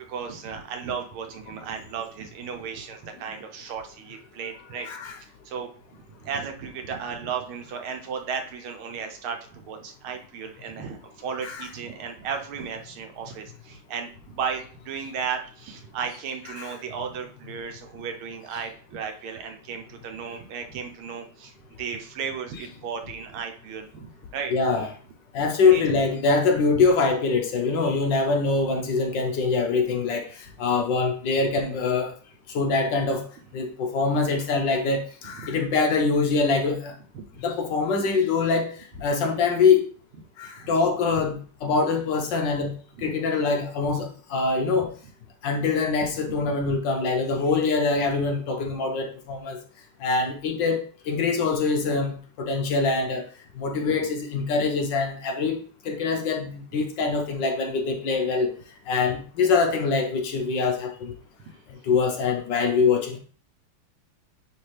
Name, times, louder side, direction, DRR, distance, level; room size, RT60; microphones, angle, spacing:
voice 1, 0.1-4.9 5.4-24.5 25.7-25.8 37.1-37.2 40.6-40.7 43.0-43.1 46.4-46.8 53.8-53.9, right 6 dB, 75° right, 4 dB, 1.7 m, -35 dB
voice 2, 4.8-5.2 11.4-11.6 16.6-16.7 24.5-24.9 25.3-32.1 32.5-33.3 33.5-37.0 37.4-39.9 40.4-44.9 45.4-49.6 50.0-50.8 51.0-53.2 53.6-58.5 58.9-61.1 61.8-63.2, left 4 dB, 65° left, 3 dB, 1.3 m, -24 dB
9.7 x 3.3 x 3.3 m, 0.43 s
omnidirectional pair, 2.4 m